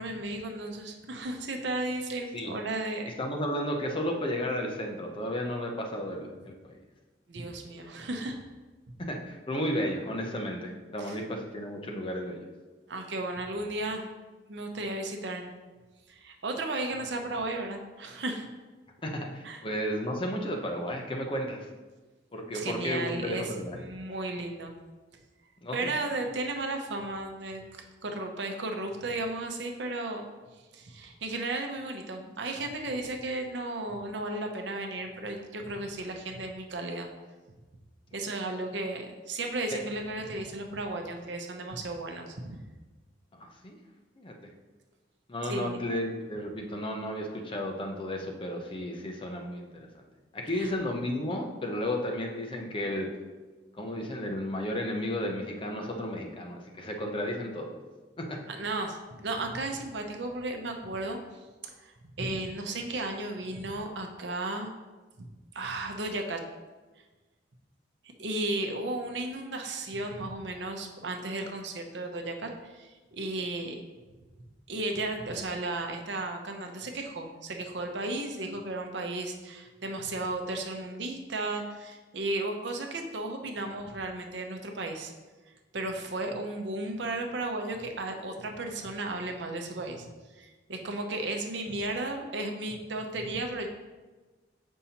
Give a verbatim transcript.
en México, entonces sí está, dice, hora Sí, de... estamos hablando que solo para llegar al centro, todavía no lo he pasado el, el país. Dios mío. Pero muy bello, honestamente. Tamaulipas sí tiene muchos lugares bellos. Aunque bueno, algún día me gustaría visitar otro país que no sea Paraguay, ¿verdad? Pues no sé mucho de Paraguay, ¿qué me cuentas? ¿Por qué, Es por qué genial, gustaría es preguntar? muy lindo. Ok, Pero de- tiene mala fama de corrupto, país corrupto, digamos así, pero en general es muy bonito. Hay gente que dice que no, no vale la pena venir, pero yo creo que sí, la gente es muy cálida. Eso es algo que siempre dicen que le ¿qué? caracteriza a los paraguayos, que son demasiado buenos. Ah, sí, fíjate. No, no, Sí, te, te repito, no, no había escuchado tanto de eso, pero sí, sí suena muy interesante. Aquí dicen lo mismo, pero luego también dicen que el, como dicen, el mayor enemigo del mexicano es otro mexicano, así que se contradicen todos. ah, no, no, acá es simpático porque me acuerdo, eh, no sé en qué año vino acá ah, Doja Cat. Y hubo una inundación más o menos antes del concierto de Doja Cat. Y, y ella, o sea, la, esta cantante se quejó, se quejó del país, dijo que era un país demasiado tercermundista y o cosas que todos opinamos realmente de nuestro país. Pero fue un boom para los paraguayos que a otra persona hable mal de su país. Es como que es mi mierda, es mi tontería, pero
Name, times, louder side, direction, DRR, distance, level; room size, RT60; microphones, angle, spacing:
voice 1, 0.0-3.1 7.3-8.4 11.0-11.2 12.9-14.1 14.5-15.5 16.1-18.5 19.4-19.6 22.5-24.7 25.7-30.3 30.7-37.1 38.1-42.6 45.4-45.8 50.6-50.7 58.5-61.2 61.6-64.7 65.5-66.4 68.2-73.8 74.7-85.1 85.7-93.7, right 2 dB, 65° right, 3 dB, 0.7 m, -34 dB
voice 2, 3.2-6.8 9.0-12.5 19.0-21.7 22.3-23.8 25.6-25.9 43.4-43.8 44.2-44.4 45.3-50.1 50.3-53.1 53.7-57.8 58.2-58.4, left 1 dB, 25° left, 2 dB, 0.7 m, -33 dB
7.0 x 5.4 x 2.8 m, 1.3 s
head